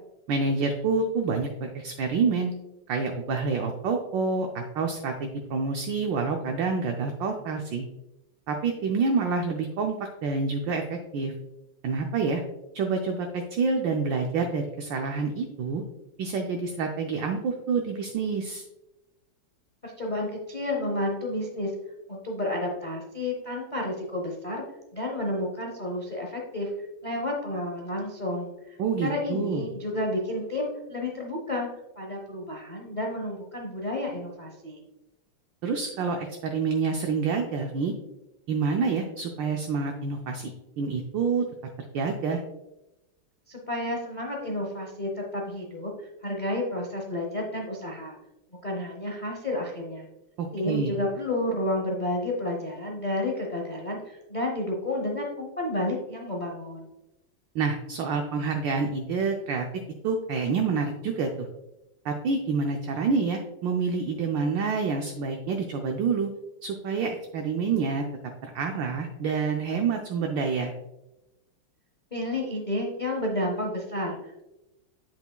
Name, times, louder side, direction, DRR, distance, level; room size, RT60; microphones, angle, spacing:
voice 1, 0.3-2.5 2.9-7.9 8.5-10.0 10.2-11.3 11.8-12.4 12.7-15.8 16.2-18.6 28.8-29.6 35.6-37.9 38.5-41.5 41.9-42.4 50.4-50.9 57.5-59.7 60.0-61.5 62.0-66.3 66.6-68.1 68.4-70.7, right 4 dB, 70° right, 3 dB, 1.2 m, -27 dB
voice 2, 19.8-21.7 22.1-24.6 24.9-26.7 27.0-31.7 32.0-34.8 43.5-48.2 48.6-50.1 50.5-56.9 72.1-74.4, left 1 dB, 70° left, 0 dB, 0.4 m, -31 dB
8.1 x 6.9 x 2.3 m, 0.95 s
omnidirectional pair, 2.4 m